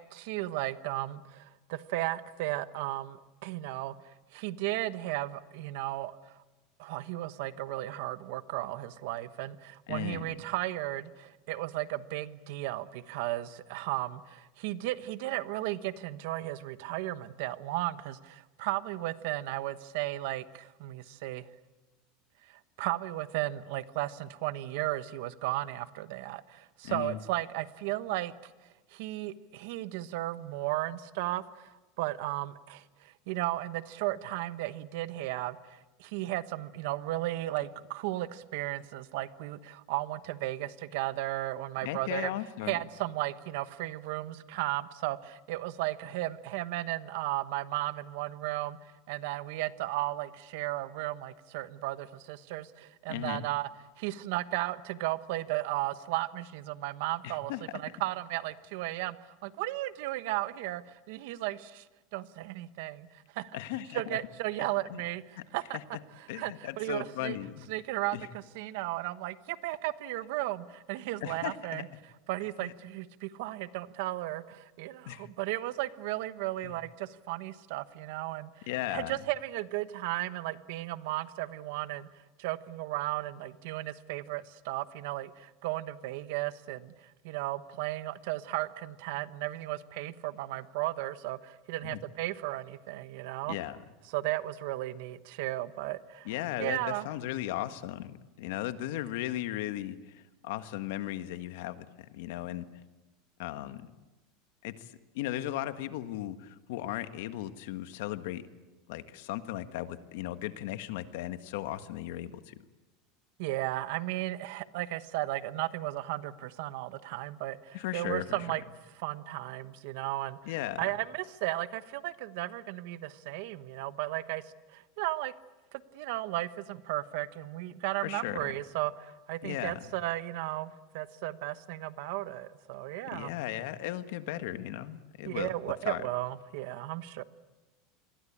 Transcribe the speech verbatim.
too, like um, the fact that, um, you know, he did have, you know, oh, he was like a really hard worker all his life. And when mm. he retired, it was like a big deal because um, he did he didn't really get to enjoy his retirement that long, because probably within, I would say, like, let me see, probably within like less than twenty years, he was gone after that. So mm. it's like, I feel like he he deserved more and stuff, but, um, you know, in the short time that he did have, he had some, you know, really like cool experiences. Like we all went to Vegas together when my brother okay. had some like, you know, free rooms comp. So it was like him, him and, and uh, my mom in one room. And then we had to all like share a room, like certain brothers and sisters. And mm-hmm. then uh, he snuck out to go play the uh, slot machines when my mom fell asleep. And I caught him at like two A M I'm like, what are you doing out here? And he's like, shh, don't say anything. she'll get, she'll yell at me. That's so funny. Sneak, sneaking around the casino, and I'm like, get back up to your room. And he's laughing, but he's like, dude, be quiet, don't tell her, you know. But it was like really, really like just funny stuff, you know, and, yeah. and just having a good time and like being amongst everyone and joking around and like doing his favorite stuff, you know, like going to Vegas and, you know, playing to his heart content, and everything was paid for by my brother, so he didn't have to pay for anything, you know? Yeah. So that was really neat too, but yeah, yeah. That, that sounds really awesome. You know, those are really, really awesome memories that you have with him, you know, and um, it's, you know, there's a lot of people who, who aren't able to celebrate like something like that with, you know, a good connection like that, and it's so awesome that you're able to. Yeah, I mean, like I said, like nothing was one hundred percent all the time, but for there sure, were some sure. like fun times, you know, and yeah. I, I miss that. Like, I feel like it's never going to be the same, you know, but like I, you know, like, but, you know, life isn't perfect, and we got our for memories, sure. so I think yeah. that's, uh, you know, that's the best thing about it, so yeah. Yeah, yeah, it'll get better, you know, it yeah, will. It, it will, yeah, I'm sure.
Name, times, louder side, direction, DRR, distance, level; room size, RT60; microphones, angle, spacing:
voice 1, 0.0-3.9 4.3-6.4 6.8-21.5 22.5-28.5 28.9-42.3 42.7-48.8 49.1-53.7 54.0-59.2 59.4-61.8 62.1-63.5 63.9-65.8 66.3-67.4 67.7-71.9 72.3-82.1 82.4-93.6 94.1-96.3 96.6-97.1 113.4-118.6 119.0-120.5 120.8-125.3 125.7-133.3 135.2-137.2, right 17 dB, 60° right, 13 dB, 1.2 m, -35 dB
voice 2, 9.9-10.4 26.8-27.2 41.8-42.8 53.1-53.5 57.2-57.6 63.5-64.2 64.6-65.0 65.4-65.5 65.7-65.8 66.3-67.7 68.1-68.3 71.2-71.8 72.6-72.7 75.0-75.3 76.6-76.8 78.7-79.2 91.8-92.0 93.5-93.8 96.2-102.7 103.4-103.9 104.6-108.4 108.9-112.5 117.7-118.5 120.4-120.9 128.0-128.5 129.4-129.9 133.1-135.5 135.8-136.0, left 14 dB, 65° left, 11 dB, 1.6 m, -37 dB
27.5 x 22.0 x 8.6 m, 1.2 s
supercardioid pair, 165°, 0 cm